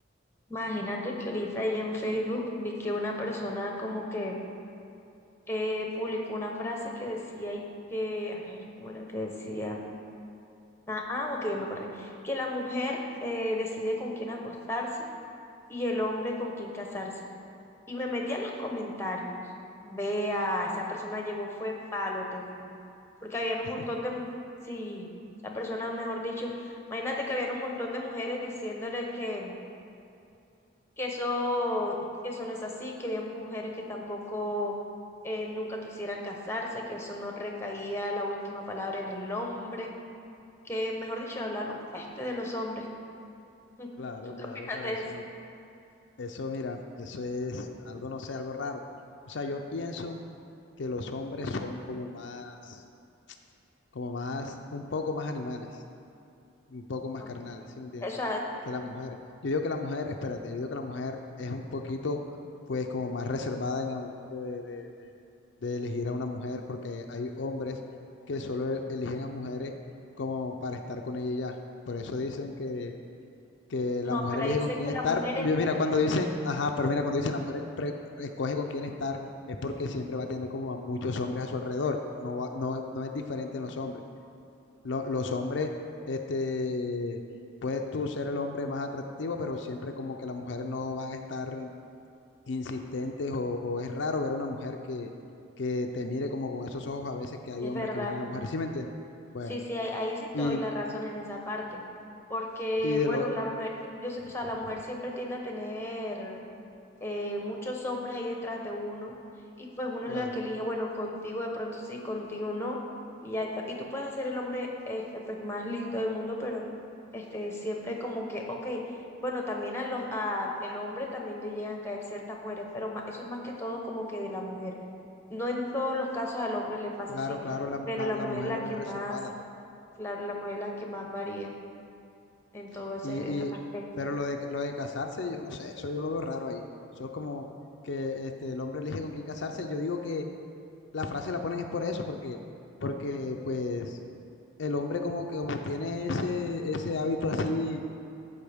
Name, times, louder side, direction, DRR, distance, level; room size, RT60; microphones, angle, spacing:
voice 1, 0.5-4.4 5.5-9.8 10.9-15.1 15.7-17.1 17.9-19.4 19.8-22.7 23.2-24.3 24.6-25.1 25.4-29.6 31.0-32.0 32.2-34.7 35.2-39.9 40.6-42.9 43.8-43.9 44.2-45.0 57.2-57.3 58.0-58.4 74.0-75.7 97.6-98.2 99.5-101.8 102.3-103.7 104.0-106.4 107.0-109.1 109.6-112.8 113.2-116.6 117.1-118.8 119.2-124.8 125.3-127.4 127.9-129.2 130.0-131.5 132.5-133.4 133.7-133.8, left 1 dB, 15° left, 0 dB, 0.9 m, -33 dB
voice 2, 44.0-45.2 46.2-48.8 49.3-50.2 50.8-52.8 53.9-55.7 56.7-58.1 58.7-59.2 59.4-62.2 62.7-65.1 65.6-67.8 68.3-69.7 70.2-71.6 71.9-73.0 73.7-79.2 79.5-84.0 84.8-85.7 86.1-87.2 87.6-91.7 92.5-95.1 95.6-98.9 99.3-99.6 100.3-100.6 102.8-103.3 110.1-110.4 127.1-129.3 133.0-133.5 134.0-136.6 137.0-137.5 137.8-140.3 140.9-142.4 142.8-144.0 144.6-147.8, left 3 dB, 65° left, 4 dB, 0.5 m, -32 dB
14.5 x 5.5 x 3.5 m, 2.6 s
head